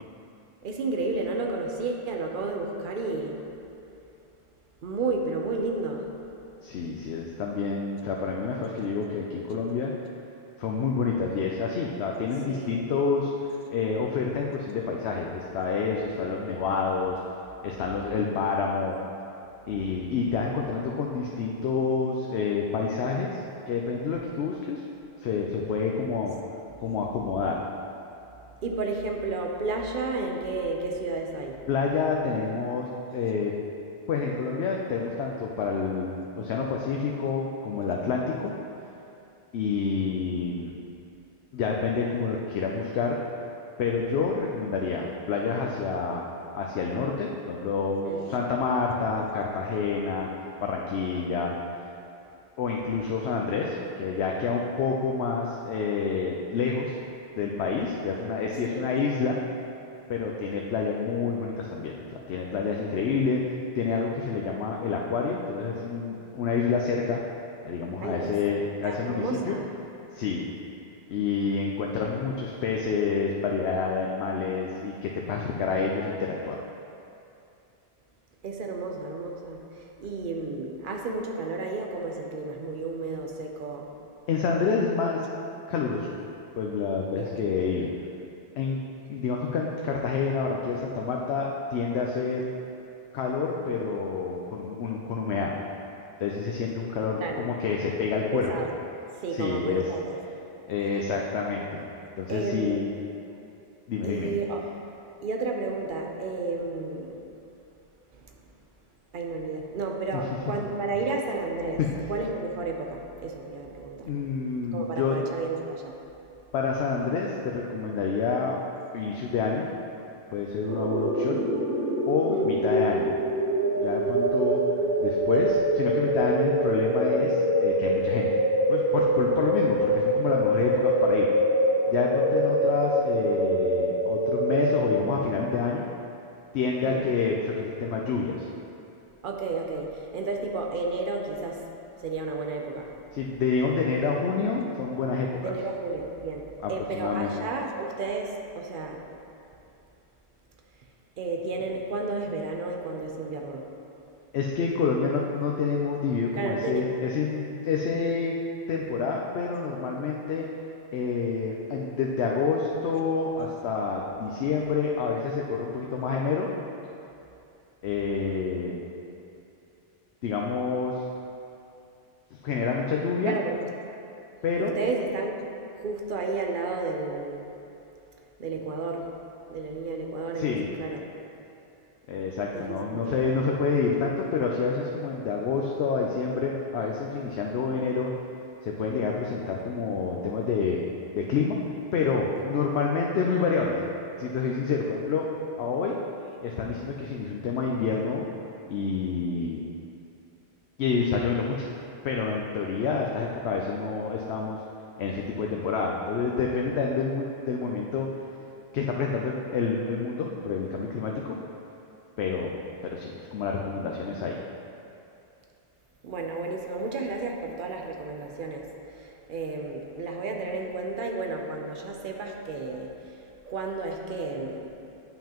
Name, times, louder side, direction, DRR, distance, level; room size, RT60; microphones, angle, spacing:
voice 1, 0.6-3.4 4.8-6.1 12.5-12.8 28.6-31.6 48.0-48.2 58.7-58.9 68.0-68.4 68.8-69.6 78.4-83.9 87.2-87.3 97.2-97.4 98.3-98.8 99.2-100.2 102.3-102.8 104.0-104.7 105.2-107.2 108.1-108.4 109.1-111.8 112.1-114.1 114.7-116.0 122.3-122.5 136.8-137.0 139.2-141.6 142.0-142.9 145.4-149.1 151.2-153.7 156.3-156.9 173.2-173.6 174.6-175.3 175.8-177.5 178.4-179.1 179.5-181.0 182.5-183.2 192.5-192.6 216.0-223.2 223.4-224.7, right 3 dB, 55° right, 1 dB, 0.8 m, -32 dB
voice 2, 6.6-9.9 10.6-13.3 13.7-17.2 17.6-19.0 19.7-23.4 23.7-24.8 25.2-26.4 26.8-27.6 31.7-32.9 33.1-33.5 34.1-38.5 39.5-40.7 41.5-43.2 43.8-46.3 46.5-50.3 50.6-51.6 52.6-56.9 57.4-59.4 60.1-63.4 63.7-67.2 67.6-69.5 70.1-70.5 71.1-76.6 84.3-85.3 85.7-86.1 86.6-87.9 88.6-88.8 89.1-92.5 93.1-95.5 96.2-98.5 99.3-99.9 100.7-101.8 102.2-102.9 103.9-104.3 111.8-111.9 114.1-115.2 116.5-118.6 118.9-119.7 120.3-121.4 122.1-123.1 123.8-124.6 125.0-128.3 128.7-131.3 131.9-135.8 136.5-138.5 143.1-145.5 146.6-147.3 154.3-158.4 158.7-160.4 160.9-166.5 167.8-168.8 170.2-171.0 172.4-173.3 174.4-174.7 180.4-180.7 182.1-188.1 188.6-190.8 191.1-191.6 191.9-193.9 194.2-195.3 195.6-195.9 196.4-198.3 198.7-199.6 200.8-201.6 202.0-204.6 205.0-208.1 208.7-211.4 212.2-212.5 212.8-214.4, left 5 dB, 85° left, 0 dB, 0.8 m, -28 dB
sound 1, 120.7-135.4, equal, 25° right, 0.7 m, -25 dB
9.1 x 5.5 x 2.9 m, 2.7 s
omnidirectional pair, 1.1 m